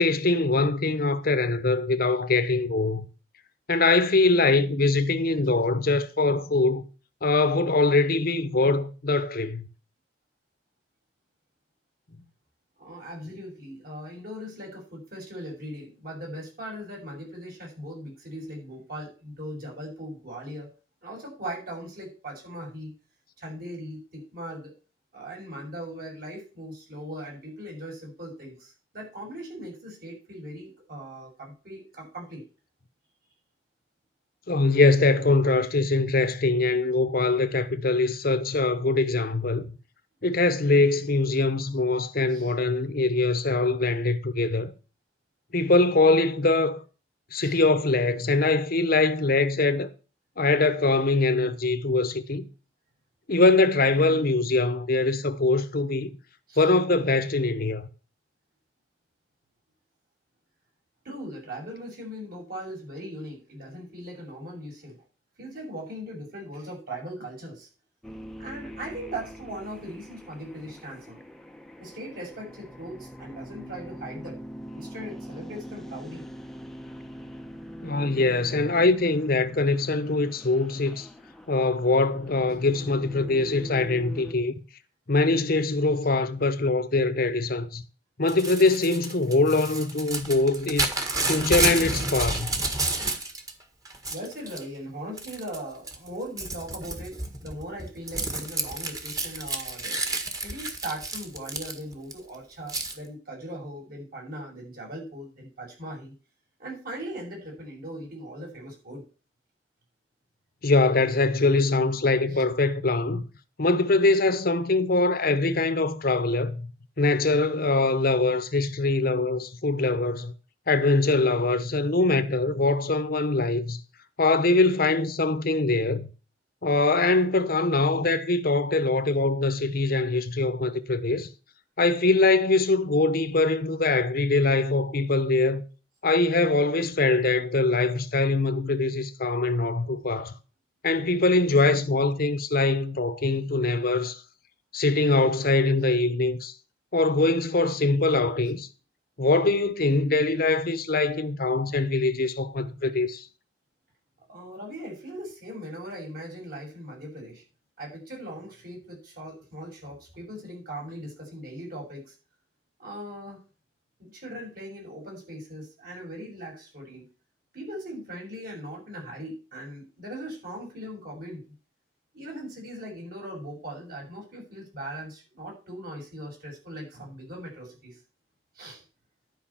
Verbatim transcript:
tasting one thing after another without getting bored. And I feel like visiting Indore just for food uh, would already be worth the trip. Uh, absolutely. Uh, Indore is like a food festival every day. But the best part is that Madhya Pradesh has both big cities like Bhopal, Indore, Jabalpur, Gwalior, and also quiet towns like Pachamahi, Chanderi, Tikmarg, uh, and Manda, where life moves slower and people enjoy simple things. That combination makes the state feel very uh, compe- com- complete. Oh, yes, that contrast is interesting, and Bhopal, the capital, is such a good example. It has lakes, museums, mosques, and modern areas all blended together. People call it the city of lakes, and I feel like lakes add, add a calming energy to a city. Even the tribal museum there is supposed to be one of the best in India. True, the tribal museum in Bhopal is very unique. It doesn't feel like a normal museum. It feels like walking into different worlds of tribal cultures. And I think that's the one of the reasons Madhya Pradesh stands out. The state respects its roots and doesn't try to hide them. Instead, it celebrates them proudly. Uh, yes, and I think that connection to its roots, it's uh, what uh, gives Madhya Pradesh its identity. Many states grow fast but lost their traditions. Madhya Pradesh seems to hold on to both its future and its past. Well said, Ravi. And honestly, the more we talk about it, the more I feel like taking a long vacation uh, there. Maybe start from Gwalior, then move to Orcha, then Khajuraho, then Panna, then Jabalpur, then Pachmahi, and finally end the trip in Indo eating all the famous food. Yeah, that actually sounds like a perfect plan. Madhya Pradesh has something for every kind of traveler: nature uh, lovers, history lovers, food lovers, adventure lovers. And no matter what someone likes, uh, they will find something there. Uh, and Pradhan, now that we talked a lot about the cities and history of Madhya Pradesh, I feel like we should go deeper into the everyday life of people there. I have always felt that the lifestyle in Madhya Pradesh is calm and not too fast. And people enjoy small things like talking to neighbors, sitting outside in the evenings, or going for simple outings. What do you think daily life is like in towns and villages of Madhya Pradesh? Uh, Ravi, I feel the same whenever I imagine life in Madhya Pradesh. I picture long streets with shol- small shops, people sitting calmly discussing daily topics, uh, children playing in open spaces, and a very relaxed routine. People seem friendly and not in a hurry, and there is a strong feeling of community. Even in cities like Indore or Bhopal, the atmosphere feels balanced, not too noisy or stressful like some bigger metro cities.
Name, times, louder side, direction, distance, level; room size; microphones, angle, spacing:
voice 1, 0.0-3.1 3.7-6.8 7.2-9.7 34.5-39.7 40.2-44.7 45.5-46.8 47.3-49.9 50.4-52.5 53.3-56.1 56.6-57.9 77.8-81.1 81.5-84.5 85.1-87.8 88.2-91.0 91.3-92.5 110.6-113.2 113.6-116.7 117.0-120.3 120.7-123.8 124.2-126.1 126.6-131.3 131.8-135.6 136.0-140.3 140.8-144.2 144.7-146.5 146.9-148.7 149.2-153.3, left 3 dB, 55° left, 1.0 m, -23 dB
voice 2, 12.8-20.7 21.0-22.9 23.4-24.7 25.1-32.4 42.3-42.5 47.3-47.6 56.5-56.7 61.0-65.0 65.4-67.7 68.4-71.2 71.8-74.4 74.7-76.2 92.9-93.1 94.1-97.1 97.4-100.0 100.4-106.1 106.6-109.0 112.3-112.4 154.3-157.4 157.8-162.1 162.8-163.4 164.0-167.1 167.5-171.4 172.1-178.0 178.6-178.8, equal, 55° right, 7.1 m, -39 dB
sound 1, 68.0-84.3, equal, ahead, 0.8 m, -43 dB
Crumpling crinkling / Tearing, 88.3-93.5 93.8-94.6 95.2-95.6 95.9-102.1 102.7-102.9, right 2 dB, 20° right, 1.7 m, -30 dB
11.5 x 5.4 x 7.3 m
head